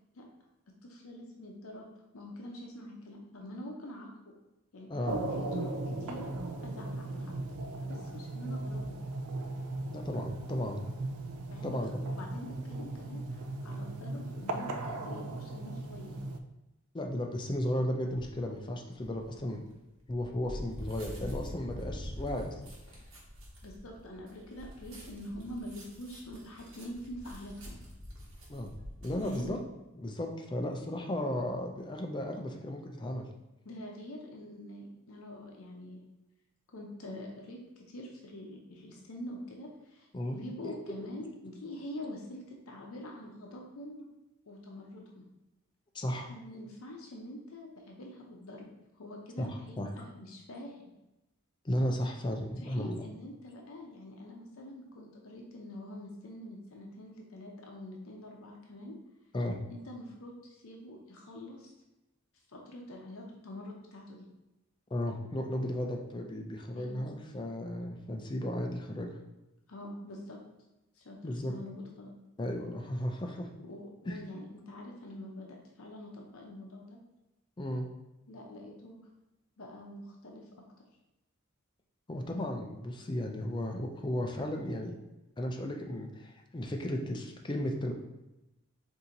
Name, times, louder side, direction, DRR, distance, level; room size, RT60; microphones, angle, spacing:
voice 1, 0.8-1.9 2.1-4.3 4.7-4.9 5.4-6.3 6.6-7.3 7.8-9.0 11.5-11.7 12.1-16.2 23.6-27.8 29.2-29.5 33.6-36.0 36.7-40.1 40.3-44.1 44.5-45.2 46.3-48.7 48.9-50.9 52.6-59.0 59.7-61.7 62.5-64.3 66.7-67.1 69.7-70.4 70.9-72.1 73.6-77.0 78.3-79.0 79.6-80.5, left 1 dB, 70° left, 0 dB, 0.7 m, -45 dB
voice 2, 4.9-5.2 9.9-10.9 11.6-11.9 16.9-19.6 20.1-22.7 28.5-28.7 29.0-29.6 29.9-33.3 40.1-40.4 40.6-40.8 45.9-46.3 49.4-49.9 51.6-53.0 59.3-59.6 64.9-69.1 71.2-71.5 72.4-73.5 74.0-74.2 77.6-77.9 82.1-84.9 85.4-87.9, left 1 dB, 20° left, 3 dB, 0.4 m, -34 dB
sound 1, 5.1-16.4, right 2 dB, 90° right, 0.4 m, -37 dB
sound 2, 18.1-18.4 19.0-29.5, equal, 65° right, 1.1 m, -45 dB
4.3 x 2.7 x 3.8 m, 0.97 s
head